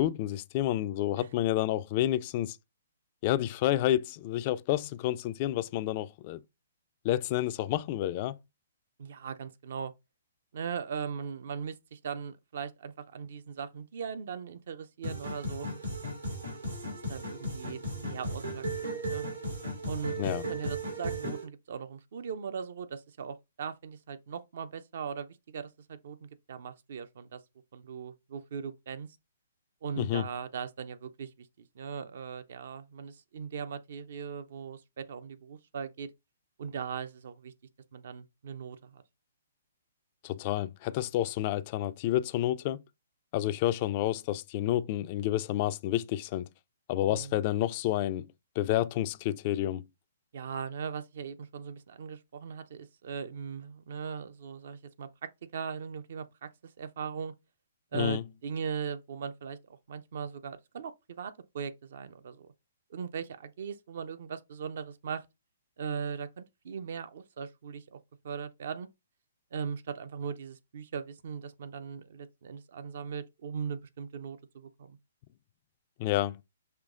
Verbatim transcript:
guten System und so hat man ja dann auch wenigstens, ja, die Freiheit, sich auf das zu konzentrieren, was man dann auch, äh, letzten Endes auch machen will, ja? Ja, ganz genau. Ne, ähm, man man misst sich dann vielleicht einfach an diesen Sachen, die einen dann interessieren oder so. Das ist dann irgendwie eher ausschlaggebend, ne? Und ich Ja. muss dann ja dazu sagen, Noten gibt's auch noch im Studium oder so. Das ist ja auch da finde ich's halt noch mal besser oder wichtiger, dass es halt Noten gibt. Da machst du ja schon das, wovon du wofür du brennst. Und Mhm. da da ist dann ja wirklich wichtig, ne, äh, der man ist in der Materie, wo es später um die Berufswahl geht. Und da ist es auch wichtig, dass man dann 'ne Note hat. Total. Hättest du auch so 'ne Alternative zur Note? Also, ich höre schon raus, dass die Noten in gewissermaßen wichtig sind. Aber was wäre Mhm. denn noch so ein Bewertungskriterium? Ja, ne, was ich ja eben schon so 'n bisschen angesprochen hatte, ist, äh, im ne, so sage ich jetzt mal Praktika in irgend 'nem Thema, Praxiserfahrung, äh, Mhm. Dinge, wo man vielleicht auch manchmal sogar das können auch private Projekte sein oder so. Irgendwelche AGs, wo man irgendwas Besonderes macht. Äh, da könnte viel mehr außerschulisch auch gefördert werden, ähm, statt einfach nur dieses Bücherwissen, das man dann letzten Endes ansammelt, um 'ne bestimmte Note zu bekommen. Ja.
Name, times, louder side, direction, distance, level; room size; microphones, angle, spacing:
voice 1, 0.0-2.6 3.2-6.4 7.0-8.4 20.2-20.5 30.0-30.2 40.2-42.8 43.3-46.5 46.9-48.3 48.6-49.8 57.9-58.2 76.0-76.4, left 13 dB, 40° left, 0.3 m, -29 dB
voice 2, 9.0-9.9 10.5-15.7 16.5-16.6 17.1-19.2 19.8-20.2 20.5-27.4 27.7-29.1 29.8-36.1 36.6-37.5 37.9-39.0 47.1-47.4 50.3-56.5 56.8-57.3 57.9-59.6 59.9-62.5 62.9-65.3 65.8-68.0 68.2-68.9 69.5-75.0, right 6 dB, 60° right, 0.5 m, -39 dB
sound 1, 15.0-21.4, right 1 dB, 90° right, 1.8 m, -36 dB
5.7 x 2.9 x 2.5 m
figure-of-eight pair, 125°, 0 cm